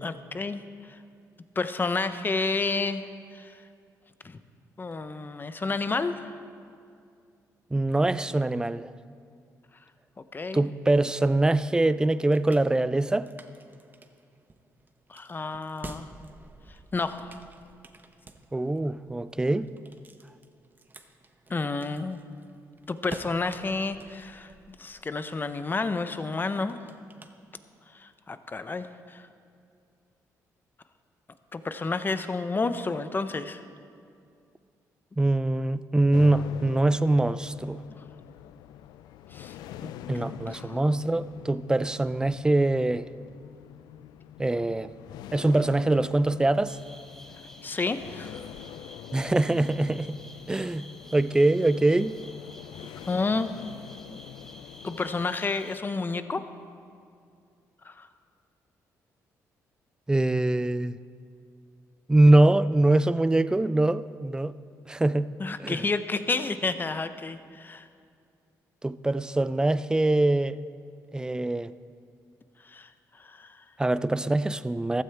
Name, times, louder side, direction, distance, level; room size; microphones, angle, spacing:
voice 1, 0.0-1.0 1.6-3.1 3.3-3.6 4.2-4.4 4.8-6.4 10.3-10.6 15.1-16.1 16.9-17.4 21.5-22.2 22.9-24.5 24.8-26.8 27.9-29.3 31.5-33.6 37.9-38.0 39.3-39.6 39.8-39.9 40.5-40.8 47.6-48.4 53.1-53.5 54.8-56.4 57.8-58.1 65.4-67.9 72.6-72.9 73.2-73.6, left 3 dB, 30° left, 0.7 m, -30 dB
voice 2, 7.7-8.9 10.5-13.3 18.5-19.7 35.2-37.8 40.1-43.1 44.4-44.9 45.3-46.8 49.1-50.2 50.5-52.2 60.1-60.9 62.1-64.5 64.9-65.3 65.6-65.8 68.8-70.6 71.1-71.7 73.8-75.0, right 2 dB, 10° right, 0.4 m, -23 dB
sound 1, 11.8-28.0, right 3 dB, 30° right, 0.9 m, -50 dB
sound 2, 36.1-55.2, left 11 dB, 85° left, 0.3 m, -44 dB
sound 3, 46.7-55.8, left 1 dB, 5° left, 1.1 m, -50 dB
15.0 x 12.5 x 3.4 m
cardioid pair, 75°, 7 cm